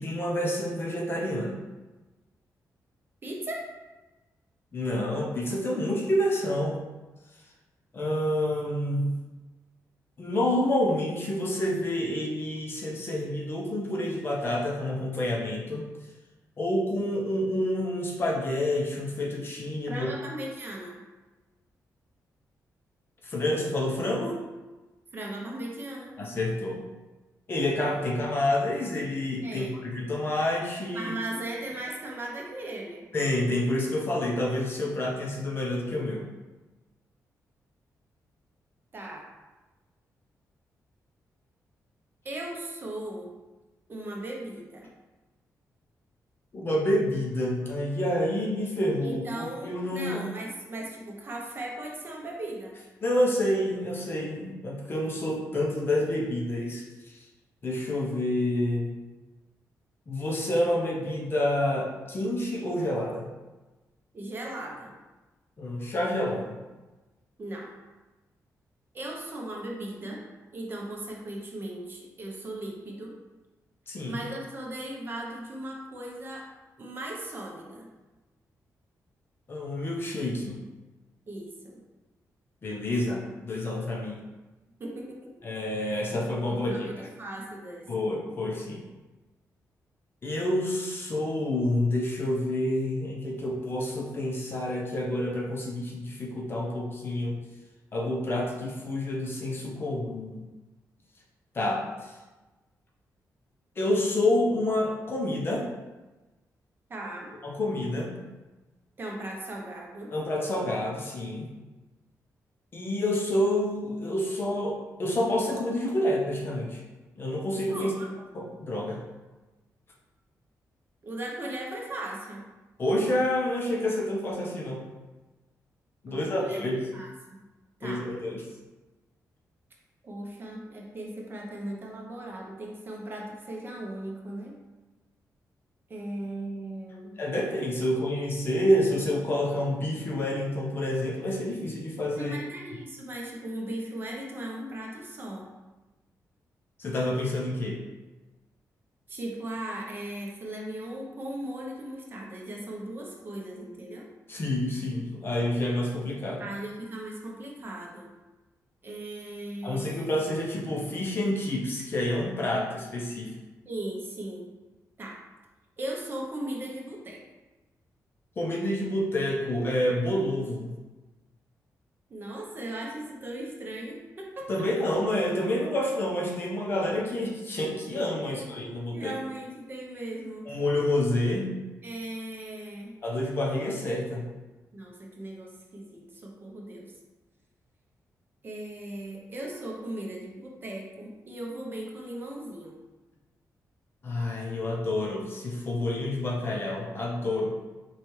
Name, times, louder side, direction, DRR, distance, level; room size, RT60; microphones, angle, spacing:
voice 1, 0.0-1.6 4.7-6.8 7.9-9.2 10.2-15.8 16.6-20.1 23.2-24.4 26.2-26.8 27.5-31.1 33.1-36.3 46.5-50.1 53.0-57.2 57.6-58.9 60.1-63.3 65.6-66.6 73.9-74.2 79.5-80.6 82.6-84.2 85.4-87.1 87.9-88.8 90.2-97.4 97.9-100.4 101.5-102.2 103.8-105.6 107.4-108.2 110.1-111.5 112.7-116.8 117.2-117.9 118.3-119.0 122.8-124.8 126.0-126.8 127.8-128.4 137.2-142.3 146.8-147.8 154.3-156.4 159.6-163.3 168.4-170.8 174.5-179.2 180.5-181.6 183.0-184.2 194.0-197.6, left 1 dB, 35° left, -2 dB, 0.8 m, -28 dB
voice 2, 3.2-3.6 19.9-21.0 25.1-26.2 29.4-29.8 30.9-33.1 38.9-39.3 42.2-43.3 43.9-44.9 49.0-52.8 64.1-64.9 67.4-67.7 68.9-70.2 70.5-73.1 74.0-76.5 76.8-77.9 81.3-81.8 84.8-85.3 86.4-88.1 106.9-107.3 109.0-110.1 117.7-118.1 121.0-122.4 126.1-126.6 126.9-127.5 127.8-128.1 130.0-134.6 135.9-137.2 142.1-145.5 149.1-154.1 156.4-158.1 158.8-160.1 163.6-164.5 165.0-165.2 165.8-167.2 172.1-174.7 178.1-178.7 178.9-180.5 181.8-183.0 184.7-186.9 188.4-192.8, right 1 dB, 35° right, -1 dB, 0.7 m, -38 dB
4.4 x 3.3 x 3.1 m, 1.2 s
wide cardioid pair, 145°, 6 cm